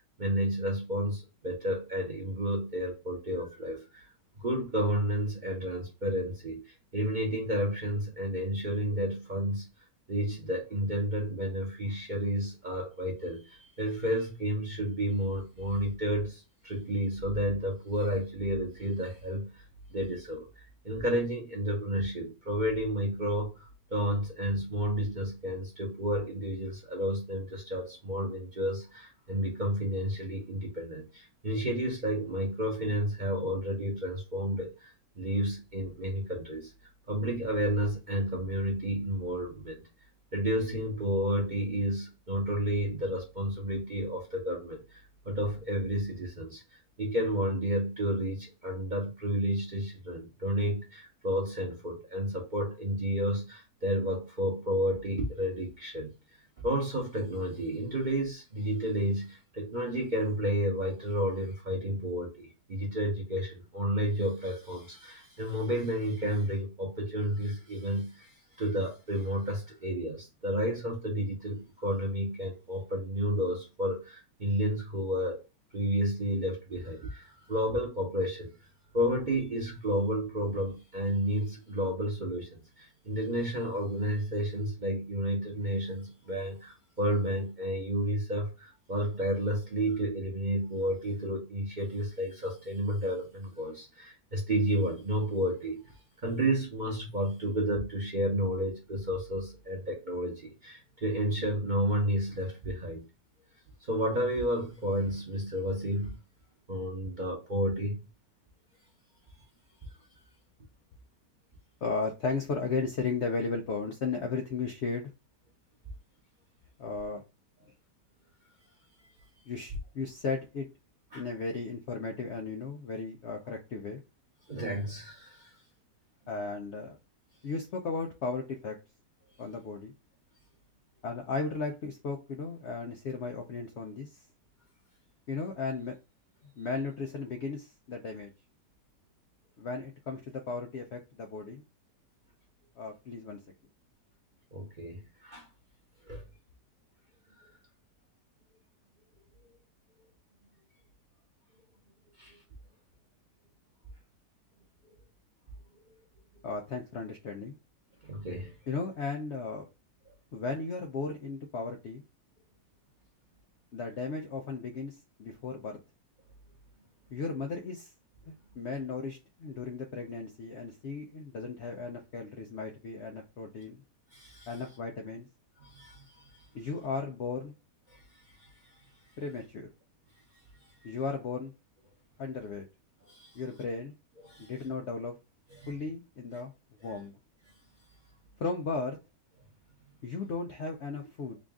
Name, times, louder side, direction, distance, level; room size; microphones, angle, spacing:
voice 1, 0.2-4.1 4.4-9.7 10.1-19.6 19.9-23.7 23.9-36.7 37.1-39.8 40.3-46.6 47.0-56.1 56.6-68.3 68.6-75.4 75.7-78.5 78.9-82.5 82.8-95.9 96.2-103.0 103.9-106.2 106.7-108.0 121.1-121.2 124.5-125.5 144.5-145.5 146.1-146.2 147.4-147.5 152.2-152.4 158.0-158.5 174.1-174.5 175.6-176.0 180.8-180.9 183.1-183.3 184.2-184.5 185.6-185.7, equal, 40° right, 0.6 m, -31 dB
voice 2, 111.8-115.1 116.8-117.2 119.5-120.7 121.1-124.0 126.3-127.0 127.4-128.8 129.4-129.9 131.0-134.2 135.3-136.0 136.6-138.3 139.6-141.6 142.8-143.4 156.4-157.6 158.7-159.7 160.3-162.0 163.7-165.8 167.1-167.9 168.3-173.8 174.5-175.3 176.5-177.5 179.2-179.7 180.8-181.5 182.2-182.7 183.3-183.9 184.4-185.2 185.7-186.5 186.8-187.2 188.4-189.0 190.0-191.4, left 4 dB, 90° left, 0.6 m, -35 dB
3.8 x 2.4 x 3.4 m
omnidirectional pair, 1.8 m